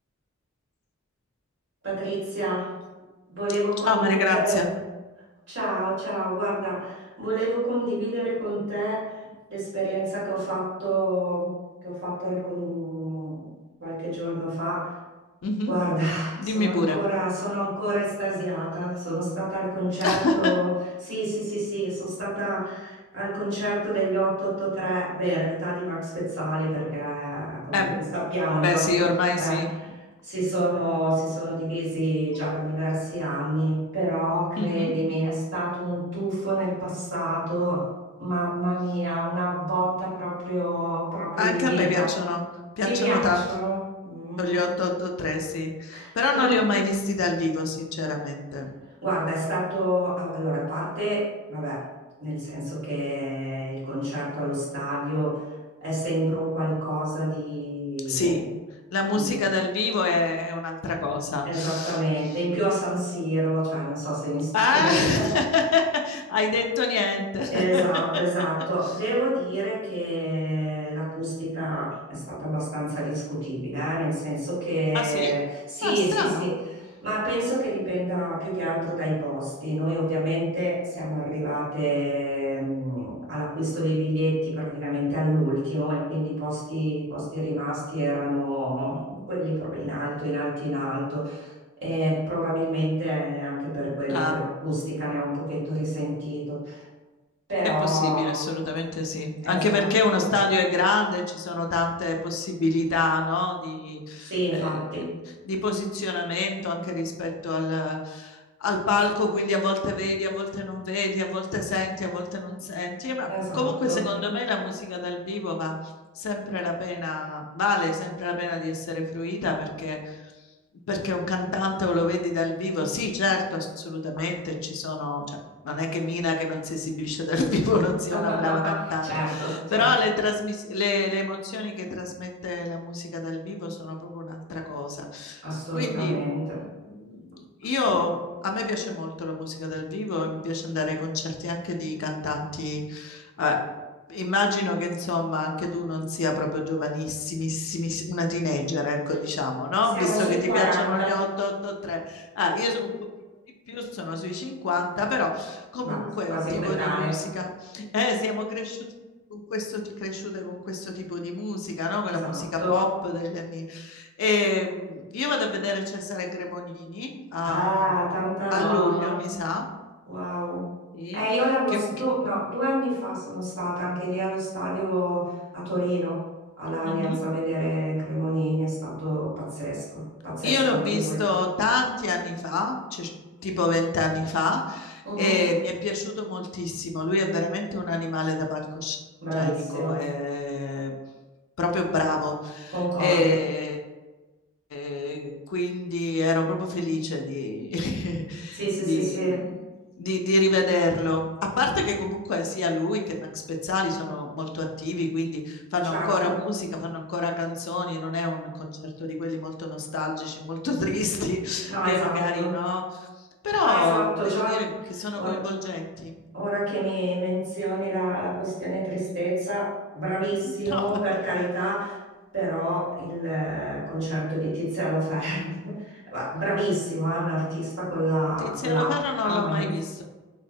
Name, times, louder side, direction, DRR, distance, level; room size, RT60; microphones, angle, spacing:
voice 1, 1.8-2.7 3.3-4.6 5.5-9.1 9.5-11.5 11.8-13.5 13.8-15.0 15.7-20.7 21.0-29.9 30.2-37.9 38.2-42.1 42.8-44.7 45.9-46.6 49.0-51.8 52.2-55.4 55.8-58.4 59.1-59.4 61.4-65.4 67.5-76.5 77.0-91.5 91.8-96.8 97.5-98.5 99.4-99.9 100.2-100.3 104.2-105.1 113.3-114.0 128.1-129.9 135.4-136.6 137.8-137.9 149.9-151.2 155.8-156.0 156.3-157.2 162.1-162.8 167.4-169.2 170.1-170.6 171.1-176.2 176.6-181.2 185.0-185.4 189.2-190.0 192.7-193.3 198.5-199.4 205.8-206.3 211.7-212.5 213.6-214.6 215.2-215.4 216.3-222.0 222.3-228.9 229.2-229.7, right 1 dB, 60° right, -7 dB, 1.3 m, -28 dB
voice 2, 3.8-4.7 15.4-15.7 16.4-17.0 20.0-20.5 27.7-27.9 28.6-29.7 34.6-34.9 38.2-38.3 41.4-42.4 42.8-43.4 44.4-48.7 58.1-58.5 58.9-62.0 64.5-67.8 74.9-75.3 75.8-76.6 94.1-94.4 97.8-105.2 105.4-115.7 116.2-120.2 120.9-125.4 125.6-135.4 135.7-138.2 138.4-143.6 144.1-152.9 153.7-158.9 159.3-167.9 168.5-169.6 170.9-171.2 171.7-171.8 176.8-177.2 180.4-183.1 183.4-189.0 189.4-190.9 191.6-192.7 193.0-193.8 194.7-199.4 200.0-201.3 201.6-213.1 213.4-214.7 215.0-216.2 220.4-221.2 228.4-230.0, left 3 dB, 80° left, 3 dB, 0.4 m, -27 dB
3.5 x 2.0 x 2.6 m, 1.2 s
head